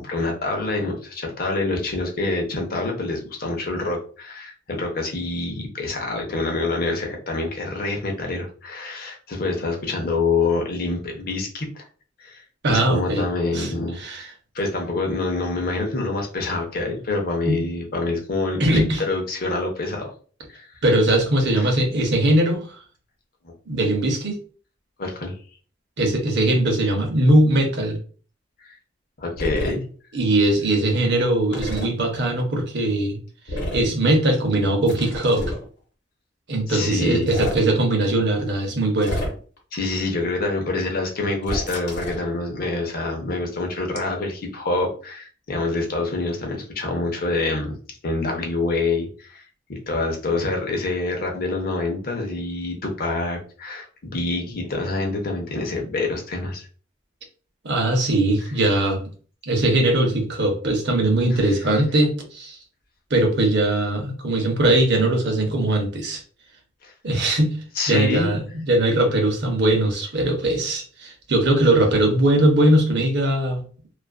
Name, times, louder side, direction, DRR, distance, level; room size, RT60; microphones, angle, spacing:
voice 1, 0.0-11.9 12.2-12.4 12.7-14.3 14.5-20.1 20.5-20.7 21.5-21.7 23.4-23.5 25.0-25.3 28.6-28.7 29.2-29.8 36.7-37.3 39.7-49.4 49.7-56.7 66.8-66.9 67.8-68.4, left 3 dB, 55° left, 1 dB, 0.7 m, -26 dB
voice 2, 12.6-13.2 13.5-13.7 14.0-14.3 17.4-17.6 18.6-19.0 20.8-22.8 23.7-24.4 26.0-28.0 30.1-33.2 33.7-35.5 36.5-39.2 57.6-59.0 59.5-62.6 63.1-66.2 67.0-67.6 67.9-73.6, right 1 dB, 65° right, 2 dB, 0.7 m, -20 dB
sound 1, 29.4-29.7 31.5-31.9 33.5-33.9 34.9-35.6 37.2-37.6 39.0-39.6 41.4-42.3, left 1 dB, 80° left, 1.1 m, -29 dB
2.4 x 2.4 x 2.3 m, 0.41 s
head